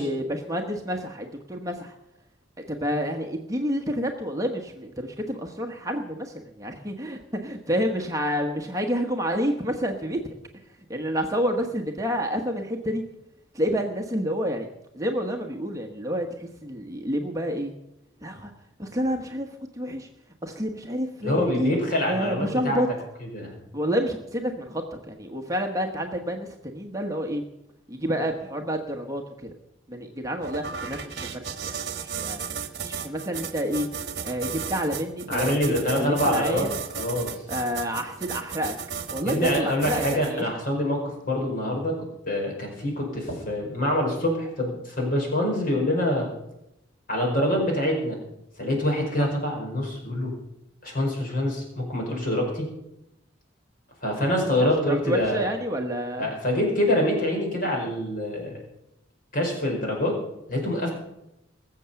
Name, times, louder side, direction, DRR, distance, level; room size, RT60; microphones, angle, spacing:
voice 1, 0.0-1.9 2.7-10.2 10.9-13.0 13.5-14.7 14.9-17.7 18.2-18.5 18.8-19.5 19.7-20.1 20.4-21.7 22.1-22.9 23.7-27.4 27.9-29.5 29.9-32.4 32.9-33.9 34.2-35.6 35.9-36.7 37.5-38.8 39.1-40.5 49.2-49.3 54.6-56.3, equal, 15° right, 2 dB, 1.1 m, -29 dB
voice 2, 21.2-22.8 23.3-23.6 35.3-36.7 37.0-37.3 39.3-42.0 42.3-46.3 47.1-48.2 48.6-50.3 50.8-52.7 54.0-55.5 56.2-58.5 59.3-60.2 60.5-60.9, left 1 dB, 45° left, 0 dB, 5.1 m, -25 dB
sound 1, 30.4-40.4, right 6 dB, 55° right, 1.2 m, -34 dB
20.5 x 7.6 x 7.0 m, 0.85 s
head